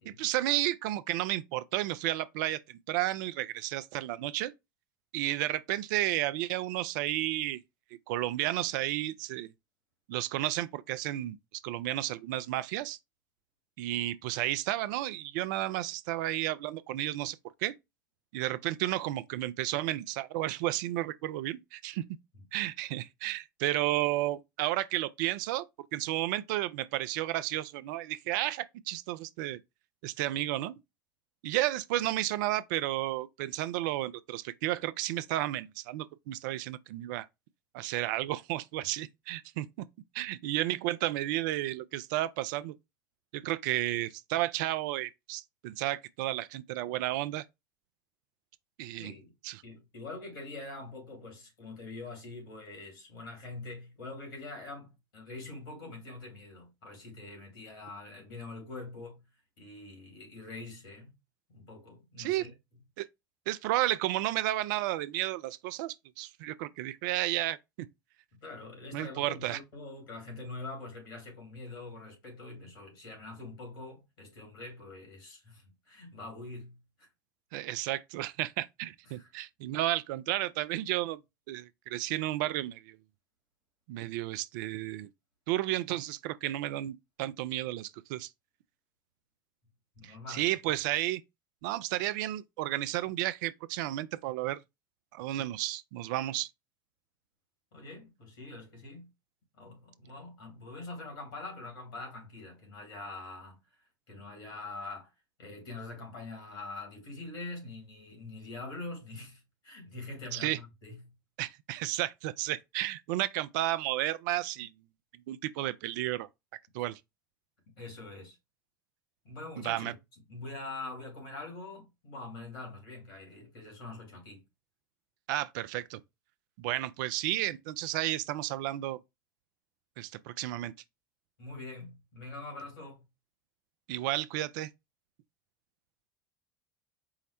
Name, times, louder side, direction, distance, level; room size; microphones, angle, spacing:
voice 1, 0.1-4.5 5.1-7.6 8.1-9.5 10.1-11.4 11.6-13.0 13.8-17.7 18.3-22.1 22.5-25.7 25.9-29.6 30.0-30.8 31.4-37.3 37.7-39.9 40.1-42.7 43.3-47.4 48.8-49.1 49.4-49.6 62.2-62.5 63.0-63.1 63.5-67.9 68.9-69.6 77.5-81.2 81.5-83.0 83.9-85.1 85.5-88.3 90.0-91.2 91.6-94.6 95.1-96.5 110.3-110.6 111.4-114.7 115.3-116.3 116.7-117.0 119.6-119.9 125.3-126.0 126.6-129.0 130.0-130.7 133.9-134.7, right 15 dB, 60° right, 0.4 m, -32 dB
voice 2, 49.0-49.3 49.6-59.2 59.6-61.1 61.5-62.5 68.3-77.1 79.1-79.3 90.0-90.5 97.7-99.1 99.6-103.6 104.1-105.1 105.4-111.1 117.8-118.4 119.2-120.0 120.3-124.4 131.4-133.1, left 2 dB, 75° left, 2.7 m, -44 dB
4.7 x 2.1 x 4.1 m
hypercardioid pair, 75°, 11 cm